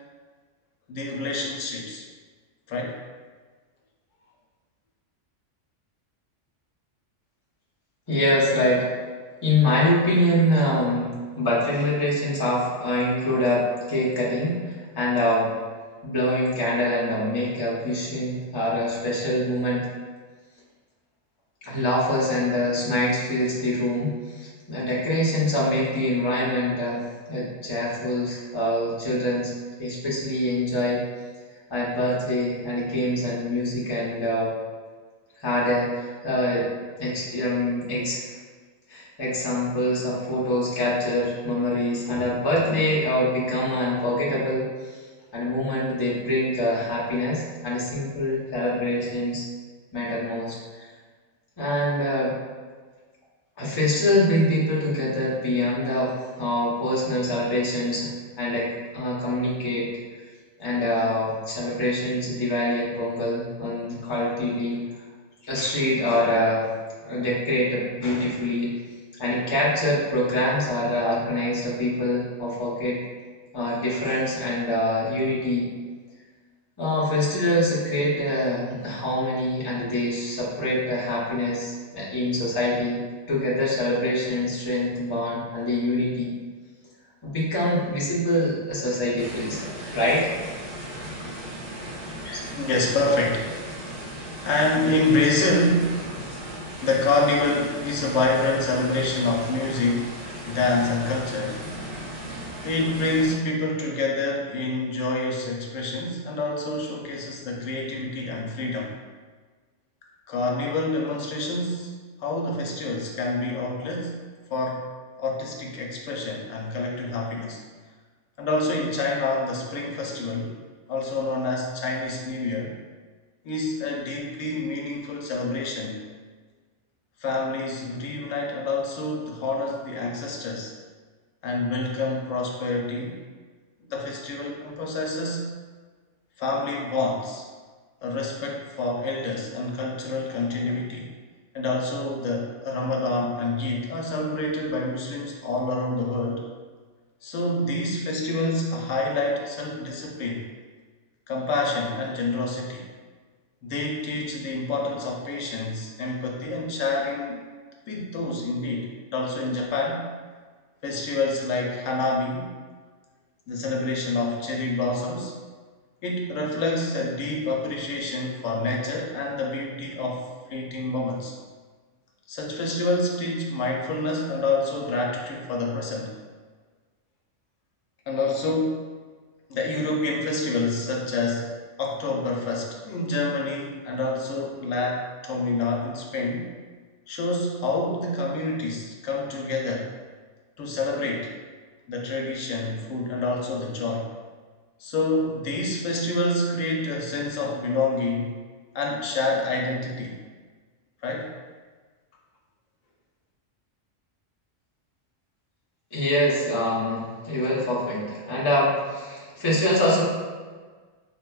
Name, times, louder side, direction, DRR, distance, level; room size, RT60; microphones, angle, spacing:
voice 1, 0.9-2.1 2.7-3.0 91.8-91.9 92.5-93.7 94.4-96.2 96.8-100.1 100.4-101.6 102.6-108.9 110.3-111.9 112.2-114.2 114.5-114.8 115.2-117.6 118.4-120.5 120.9-122.7 123.4-126.0 127.2-130.7 131.4-133.2 133.9-135.5 136.4-137.5 138.0-141.1 141.5-146.4 147.2-150.4 151.3-152.9 153.6-157.4 157.9-160.1 160.8-162.5 163.5-165.3 166.0-171.3 172.3-176.1 178.1-178.9 179.5-181.5 181.8-186.5 187.1-189.9 190.6-191.3 191.9-194.1 194.8-198.4 198.7-200.2 201.0-201.3, left 2 dB, 90° left, 0 dB, 1.0 m, -27 dB
voice 2, 8.1-8.9 9.4-15.5 16.0-19.9 21.6-27.0 27.3-29.5 29.8-31.0 31.7-34.5 35.4-36.7 37.0-38.3 38.9-44.7 45.3-49.4 49.9-50.9 51.6-52.3 53.6-58.1 58.4-59.9 60.6-64.8 65.4-66.7 67.0-68.8 69.2-73.0 73.5-75.7 76.8-83.0 83.3-86.3 87.2-90.3 92.2-92.4 205.9-210.0, left 1 dB, 25° left, -7 dB, 0.6 m, -25 dB
sound 1, 89.2-103.3, equal, 45° right, 0.5 m, -37 dB
4.1 x 2.2 x 2.2 m, 1.4 s
omnidirectional pair, 1.3 m